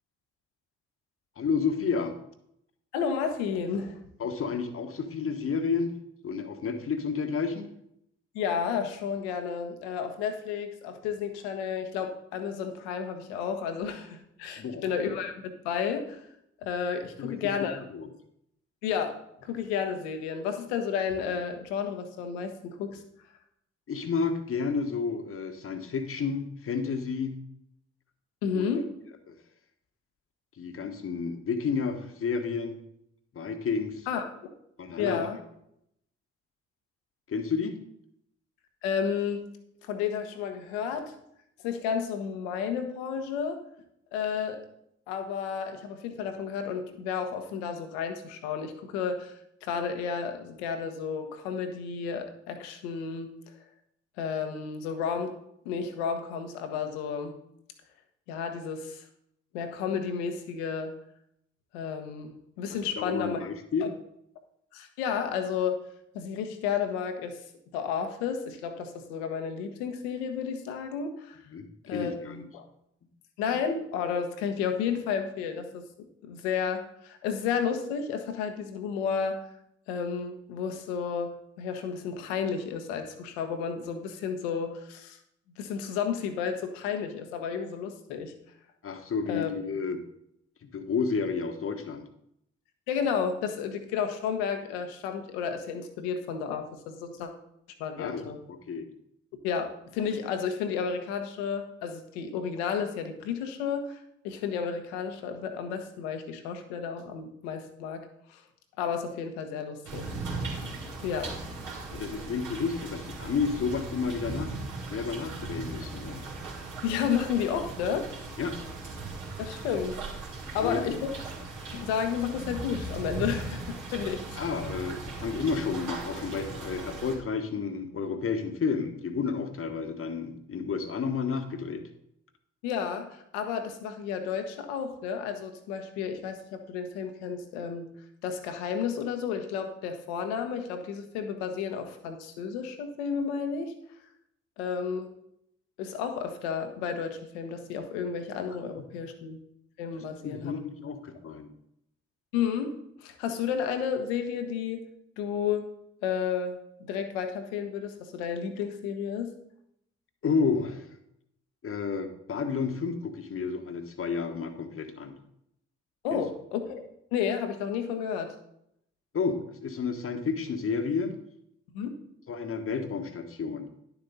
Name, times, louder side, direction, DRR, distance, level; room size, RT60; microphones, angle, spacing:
voice 1, 1.4-2.1 4.2-5.9 6.2-7.7 14.6-14.9 17.2-18.1 23.9-27.4 28.5-28.7 29.3-29.4 30.6-32.8 33.3-34.1 34.8-35.3 37.3-37.8 63.0-63.9 71.5-72.5 88.8-90.0 90.6-92.1 98.0-98.9 111.9-114.6 114.9-116.3 118.4-118.6 120.5-121.0 124.4-131.8 148.7-148.9 149.9-151.5 160.2-160.9 161.6-165.1 166.1-166.2 169.1-171.2 172.3-173.7, left 5 dB, 40° left, 7 dB, 1.3 m, -31 dB
voice 2, 2.9-4.0 8.3-16.3 16.6-17.8 18.8-23.0 28.4-28.9 34.1-34.2 35.0-35.4 38.8-39.4 39.8-41.1 41.6-43.6 44.1-44.6 45.1-49.3 49.6-53.3 54.2-55.3 55.6-57.3 58.3-59.0 59.5-60.9 61.7-62.3 62.6-63.4 64.7-65.8 66.1-67.4 67.7-71.4 71.8-72.6 73.4-75.8 76.2-79.4 79.9-85.2 85.6-88.3 89.3-89.5 92.9-97.3 97.8-98.4 99.4-108.4 108.8-110.1 110.5-110.7 111.0-111.3 116.8-118.1 119.4-120.0 120.5-121.1 121.7-124.4 132.6-137.9 138.2-143.7 144.6-145.1 145.8-149.4 149.8-150.9 152.3-152.7 153.0-154.8 155.2-155.7 156.0-159.3 166.0-166.8 167.1-168.3 171.7-171.9, left 7 dB, 70° left, 7 dB, 1.1 m, -32 dB
sound 1, 109.9-127.2, right 3 dB, 60° right, 2.5 m, -38 dB
11.0 x 7.1 x 4.0 m, 0.74 s
figure-of-eight pair, 40°, 34 cm